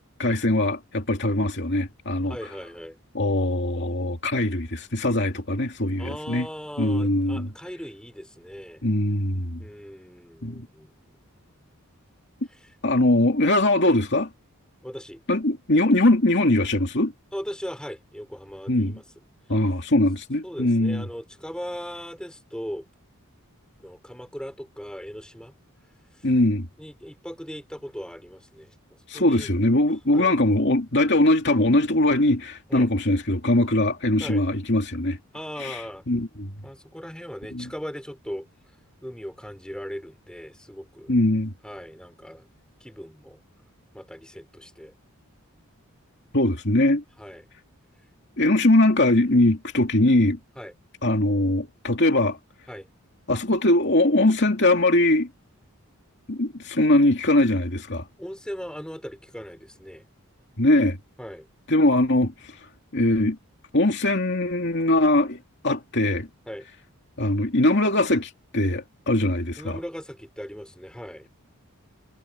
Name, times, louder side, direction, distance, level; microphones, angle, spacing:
voice 1, 0.2-2.4 3.1-6.5 6.8-7.5 8.8-9.6 10.4-10.7 12.8-14.3 15.3-17.1 18.7-19.0 19.5-21.0 26.2-26.7 29.1-35.2 35.6-35.8 36.1-36.5 37.5-37.7 41.1-41.5 46.3-47.0 48.4-50.4 51.0-52.4 53.3-55.3 56.3-58.0 60.6-61.0 61.7-62.6 62.9-63.4 63.7-65.4 65.6-66.3 67.2-69.8, left 1 dB, 50° left, 2.6 m, -21 dB
voice 2, 2.2-3.0 6.0-8.9 9.6-11.2 12.6-12.7 14.8-15.2 17.3-19.0 20.4-22.8 23.8-25.5 26.8-28.7 29.1-29.5 30.1-30.4 32.7-32.9 34.2-34.4 35.3-36.1 36.6-38.5 39.0-41.1 41.6-42.5 42.8-43.4 43.9-44.9 47.2-47.4 50.6-50.7 52.7-52.9 58.2-60.1 61.2-61.5 66.5-66.7 69.6-71.3, equal, 5° left, 5.1 m, -38 dB
head